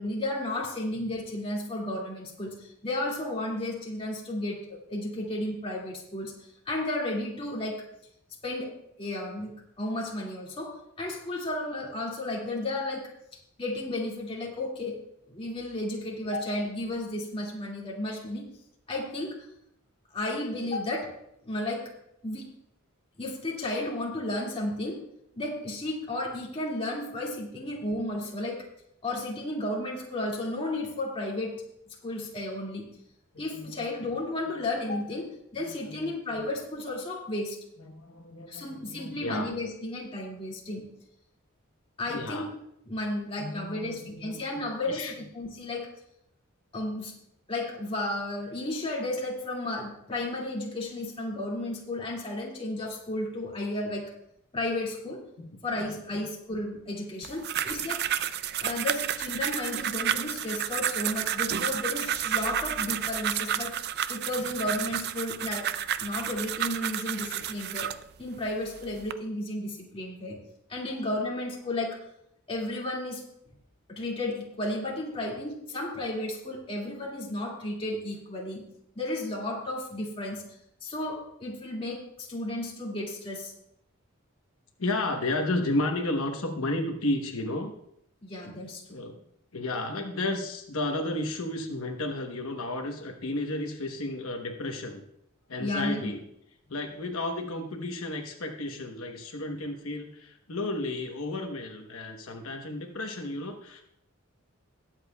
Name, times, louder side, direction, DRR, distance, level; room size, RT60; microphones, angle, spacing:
voice 1, 0.0-6.3 6.7-7.8 8.4-8.7 9.0-13.0 13.6-15.0 15.3-18.5 18.9-19.4 20.1-21.1 21.4-21.8 22.2-22.5 23.2-25.0 25.4-28.6 29.0-31.6 32.0-32.9 33.4-37.6 38.5-40.8 42.0-42.5 42.9-45.9 46.7-47.1 47.5-54.1 54.5-55.2 55.6-58.1 58.6-63.7 64.1-65.7 66.0-67.9 68.2-70.4 70.7-72.0 72.5-73.2 73.9-78.6 79.0-80.4 80.8-83.5 88.2-89.0 95.6-96.1, left 1 dB, 25° left, -3 dB, 2.2 m, -33 dB
voice 2, 33.3-34.0 35.1-35.2 35.6-36.1 37.8-39.5 42.1-42.5 43.4-45.1 55.4-55.9 56.1-56.2 84.8-87.7 88.9-89.2 89.5-95.0 95.5-96.2 96.7-103.8, left 2 dB, 75° left, 3 dB, 1.0 m, -33 dB
sound 1, 57.2-68.0 68.7-69.1, right 10 dB, 50° right, 0.4 m, -31 dB
20.5 x 7.7 x 2.3 m, 0.76 s
head